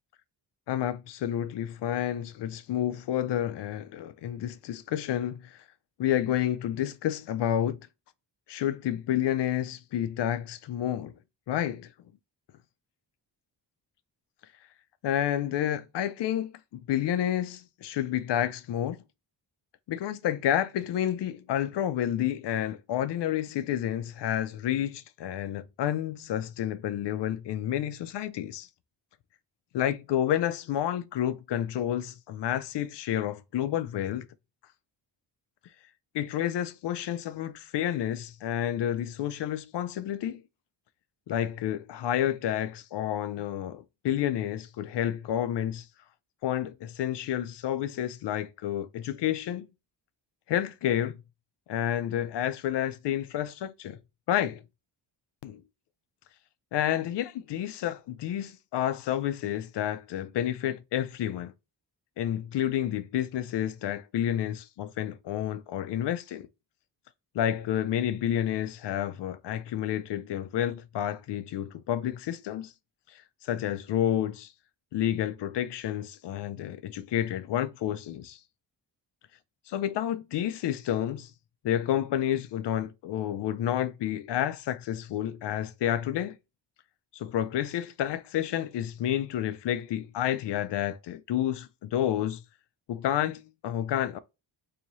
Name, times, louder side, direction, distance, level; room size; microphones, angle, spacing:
voice 1, 0.7-5.6 6.0-7.8 8.5-11.1 11.5-11.9 15.0-19.0 19.9-28.7 29.7-34.3 36.1-40.4 41.3-45.9 46.4-49.7 50.5-51.2 51.7-54.0 54.3-54.6 55.4-55.6 56.7-61.5 62.2-66.5 67.3-72.7 73.1-74.5 74.9-78.4 79.7-81.3 81.6-86.4 87.1-92.4 92.9-94.2, left 11 dB, 65° left, 0.5 m, -30 dB
4.0 x 2.8 x 3.0 m
wide cardioid pair, 145°, 45 cm